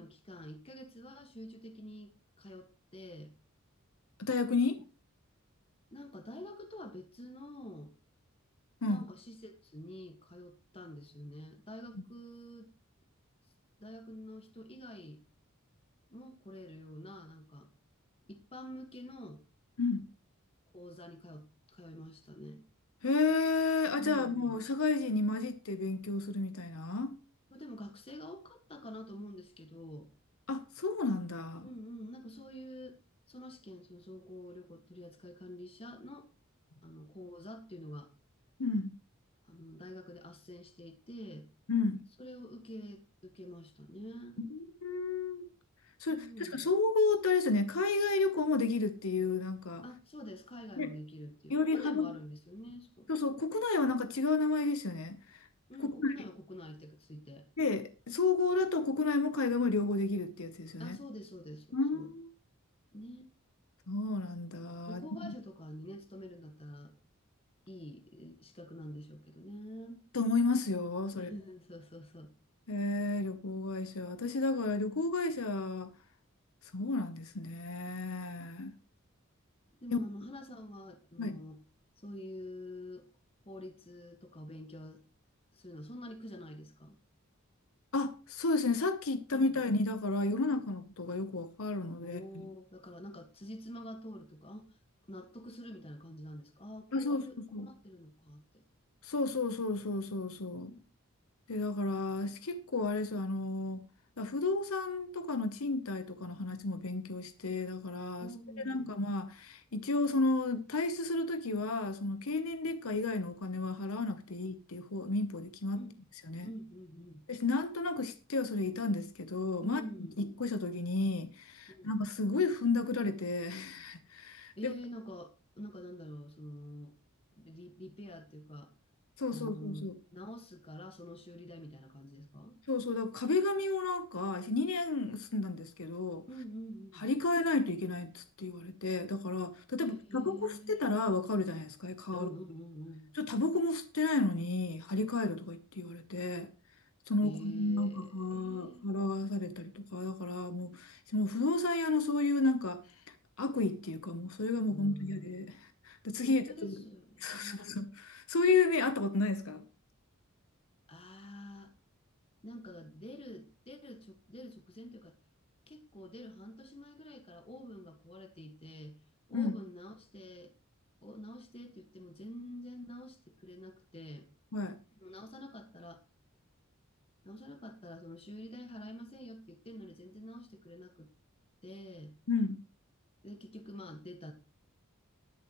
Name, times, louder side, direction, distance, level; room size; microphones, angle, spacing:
voice 1, 0.0-2.1 2.4-3.3 5.9-7.9 8.8-12.7 13.8-15.2 16.1-17.7 18.2-19.4 20.7-22.6 24.0-24.6 27.5-30.1 31.6-33.0 33.3-36.3 36.8-38.1 39.5-41.5 42.2-44.5 46.1-46.7 49.8-53.1 55.7-57.5 60.8-62.1 62.9-63.3 64.8-66.9 67.7-70.0 71.1-72.3 79.8-81.6 82.0-83.1 83.4-85.0 85.5-87.0 90.3-90.6 92.0-94.7 95.1-97.4 97.7-98.6 100.5-100.8 108.2-108.9 115.7-115.9 116.4-117.2 119.6-120.2 121.7-121.9 124.6-126.9 127.4-128.7 129.3-132.6 136.3-137.1 139.8-140.8 142.1-143.1 147.2-148.9 154.7-155.3 156.3-157.6 160.9-161.7 162.4-165.2 165.7-169.0 169.3-170.5 171.0-174.3 175.0-176.0 177.2-181.1 181.6-182.1 183.2-184.3, equal, 25° left, 1.6 m, -47 dB
voice 2, 4.2-4.8 8.8-9.0 19.8-20.1 23.0-27.1 30.5-31.7 38.6-39.0 41.7-42.0 44.4-45.4 46.0-49.8 50.8-50.9 51.5-52.1 53.1-55.4 56.0-56.1 57.6-61.0 61.7-62.3 63.9-65.3 70.1-71.3 72.7-75.9 76.7-78.7 79.9-80.0 81.2-81.4 87.9-92.5 96.9-97.7 99.0-100.7 101.5-103.9 104.2-108.3 108.6-115.8 116.3-116.5 117.3-119.8 120.2-124.7 129.2-129.9 132.7-136.2 137.0-142.3 143.1-146.5 147.1-152.8 153.4-156.7 157.2-159.6 169.3-169.6 174.5-174.8 182.3-182.6, left 3 dB, 80° left, 1.0 m, -32 dB
19.0 x 6.9 x 3.1 m
head